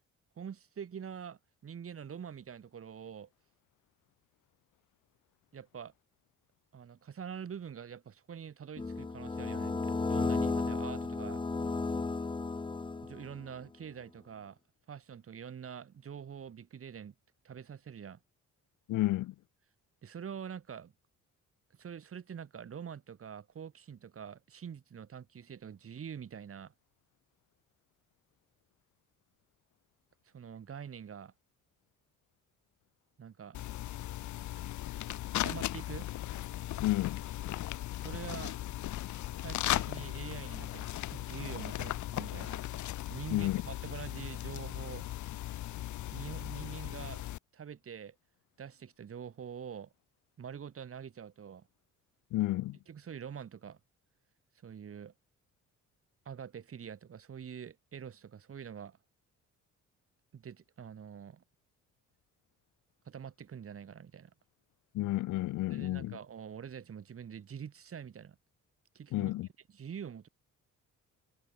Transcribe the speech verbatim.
本質的な人間のロマンみたいなところを、やっぱ、あの、重なる部分が、やっぱそこにたどり着く可能性あるよねって。どんなに、例えばアートとか、じょいろんな経済とか、ファッションとかいろんな情報をビッグデータに食べさせるじゃん。うん。で、それをなんか、それ、それってなんかロマンとか好奇心とか真実の探求性とか自由みたいなその概念がなんか固まっていく。うん。それが最終的に エーアイ に自由をもたらすので、人間と全く同じ情報、に人間が食べて出してきた情報を丸ごと投げちゃうと、うん。結局そういうロマンとか、そういうアガペフィリアとか、そういうエロスとか、そういうのが出て、あの固まってくんじゃないかなみたいな。うんうんうそれでなんんか、お俺たちも自分で自立したいみたいな。結うん。局人間っうん。て自由を求め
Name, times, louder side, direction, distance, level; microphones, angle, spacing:
voice 1, 0.4-3.3 5.5-5.9 6.7-11.4 13.0-14.6 14.9-17.1 17.4-18.2 20.0-20.9 21.8-26.7 30.3-31.3 33.2-33.6 35.3-36.1 38.0-38.6 39.3-42.7 43.1-45.3 46.1-47.2 47.5-48.1 48.6-49.9 50.4-51.7 52.9-53.8 54.6-55.1 56.2-59.0 60.3-61.4 63.0-64.3 65.7-68.4 68.9-69.3 69.7-70.3, right 7 dB, 50° right, 3.1 m, -45 dB
sound 1, 8.8-13.4, left 3 dB, 15° left, 0.8 m, -33 dB
voice 2, 18.9-19.3 36.8-37.2 43.3-43.6 52.3-52.8 64.9-66.2 69.1-69.5, left 16 dB, 90° left, 2.1 m, -31 dB
sound 2, 33.5-47.4, left 14 dB, 70° left, 0.9 m, -37 dB
cardioid pair, 90°, 30 cm